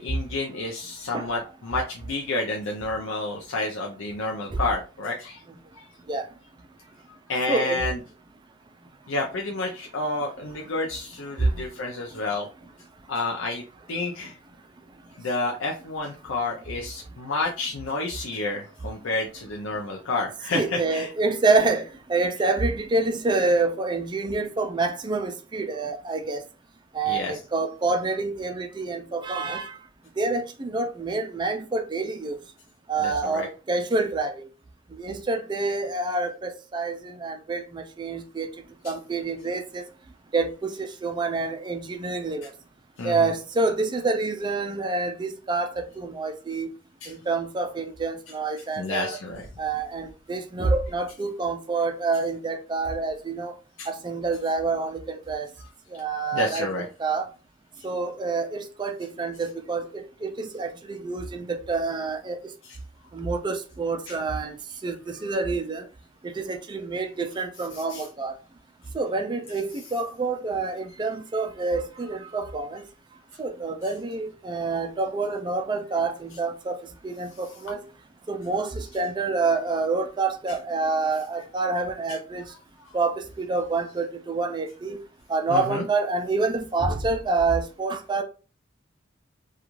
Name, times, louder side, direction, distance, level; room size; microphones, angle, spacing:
voice 1, 0.0-5.4 5.7-5.9 7.3-8.0 9.1-12.5 13.1-13.6 13.9-14.4 15.2-21.1 27.1-27.4 33.0-33.5 43.0-43.3 47.0-47.1 48.8-49.5 53.8-53.9 56.3-56.9 62.6-62.8 64.1-64.2 65.2-65.3 67.7-68.1 85.5-85.8, left 2 dB, 85° left, 0.5 m, -30 dB
voice 2, 7.5-7.8 20.5-21.8 22.1-26.4 27.0-29.7 30.2-32.3 32.9-34.4 35.0-38.5 38.8-39.8 40.3-40.7 41.0-42.5 43.0-45.7 46.0-46.7 47.1-49.2 49.6-53.5 53.9-55.0 55.3-55.5 55.9-56.7 57.0-57.2 57.8-62.4 63.1-64.5 64.8-65.0 65.2-65.8 66.4-68.3 68.9-72.8 73.4-76.8 77.0-77.8 78.3-82.4 82.9-85.0 85.3-88.2, right 3 dB, 25° right, 0.4 m, -27 dB
3.0 x 2.4 x 2.4 m
head